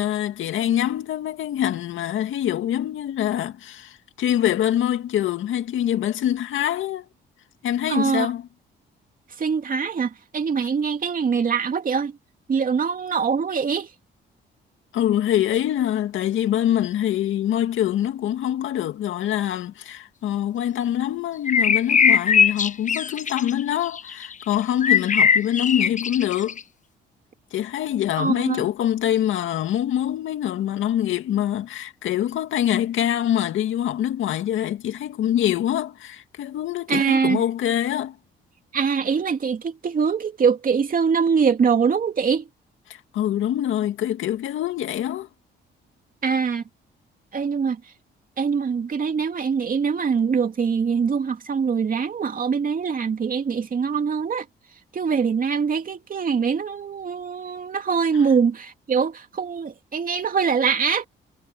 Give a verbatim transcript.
Ờ, chị đang nhắm tới mấy cái ngành mà ví dụ giống như là chuyên về bên môi trường hay chuyên về bên sinh thái á. Em thấy làm Ờ, sao? sinh thái hả? Ê, nhưng mà em nghe cái ngành này lạ quá chị ơi. Liệu nó nó ổn không vậy? Ừ thì ý là tại vì bên mình thì môi trường nó cũng không có được gọi là ờ, quan tâm lắm á, nhưng mà bên nước ngoài thì họ cũng có chú tâm đến đó. Còn không thì mình học về bên nông nghiệp cũng được. Chị thấy giờ Ờ, mấy chủ công ty mà muốn mướn mấy người mà nông nghiệp mà kiểu có tay nghề cao mà đi du học nước ngoài về chị thấy cũng nhiều á. Cái hướng đó chị thấy cũng à, ok á. à ý là chị cái cái hướng cái kiểu kỹ sư nông nghiệp đồ đúng không chị? Ừ đúng rồi, kiểu kiểu cái hướng vậy á. À, ê nhưng mà ê nhưng mà cái đấy nếu mà em nghĩ nếu mà được thì du học xong rồi ráng mà ở bên đấy làm thì em nghĩ sẽ ngon hơn á. Chứ về Việt Nam thấy cái cái ngành đấy nó nó hơi mù, kiểu không, em nghe nó hơi lạ lạ.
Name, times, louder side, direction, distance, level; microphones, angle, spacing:
voice 1, 0.0-7.1 7.6-8.4 14.9-26.6 27.5-38.2 42.9-45.3, left 11 dB, 80° left, 2.1 m, -24 dB
voice 2, 7.9-8.3 9.4-12.1 12.5-13.9 28.2-28.7 36.9-37.4 38.7-42.5 46.2-46.6 47.3-47.8 48.4-54.4 54.9-61.0, right 6 dB, 45° right, 2.7 m, -23 dB
sound 1, 21.5-24.4 24.8-26.6, left 7 dB, 40° left, 1.0 m, -20 dB
cardioid pair, 90°, 20 cm